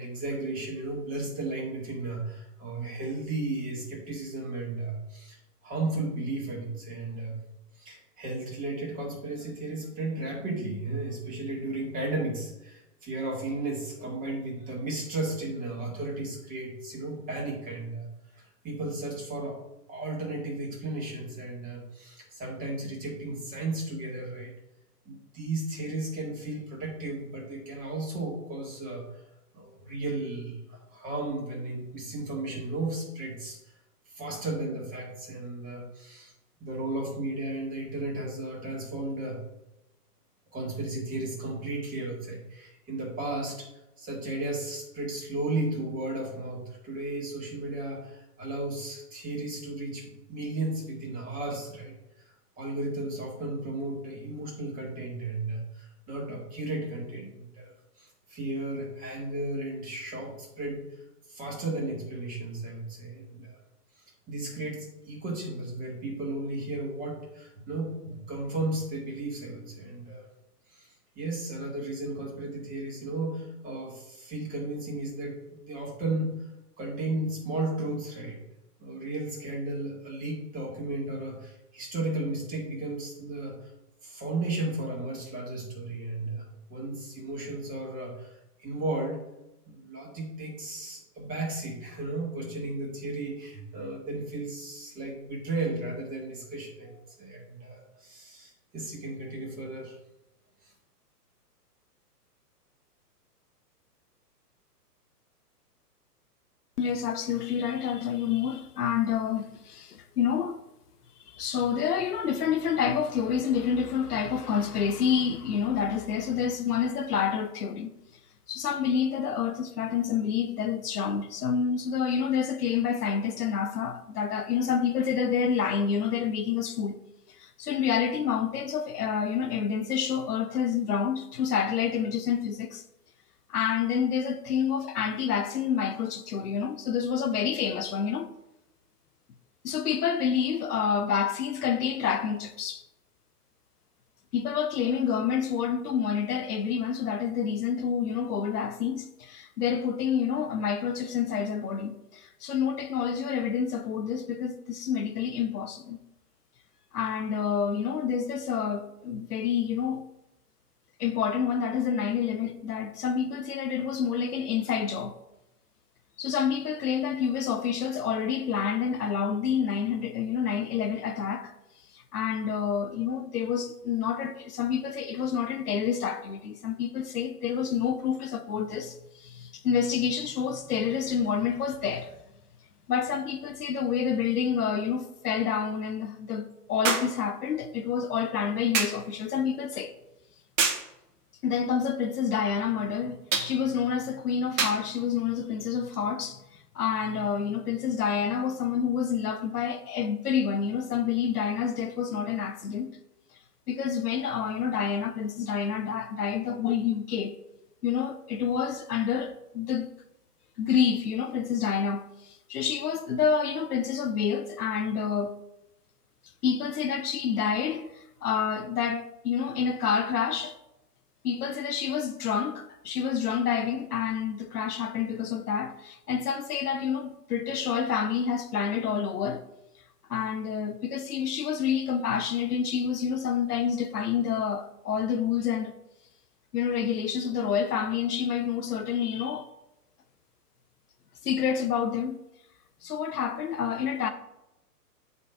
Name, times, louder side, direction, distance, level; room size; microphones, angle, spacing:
voice 1, 0.0-5.4 5.6-7.4 7.8-18.1 18.3-19.6 19.9-24.5 25.0-29.2 29.5-33.6 34.1-36.3 36.6-39.4 40.5-43.7 44.0-51.9 52.6-60.9 61.3-63.6 64.3-70.3 70.7-70.9 71.1-76.3 76.8-78.4 78.8-83.7 84.0-88.3 88.6-89.2 89.6-99.9, right 2 dB, 15° right, 1.6 m, -34 dB
voice 2, 106.8-110.6 111.3-117.9 118.5-127.0 127.4-132.8 133.5-138.3 139.6-142.8 144.3-156.0 156.9-160.0 161.0-165.1 166.2-171.5 171.9-182.1 182.9-189.9 191.4-202.9 203.7-207.4 207.8-209.9 210.6-215.4 216.4-220.6 221.2-229.4 230.1-235.7 236.5-239.5 241.2-242.2 242.8-244.1, left 7 dB, 70° left, 0.7 m, -28 dB
Face Slap, 183.1-183.2 186.8-187.2 188.7-189.1 190.6-190.9 193.3-193.6 194.6-194.9 195.9-196.0, right 5 dB, 50° right, 0.9 m, -27 dB
10.5 x 4.0 x 2.2 m
hypercardioid pair, 135°, 48 cm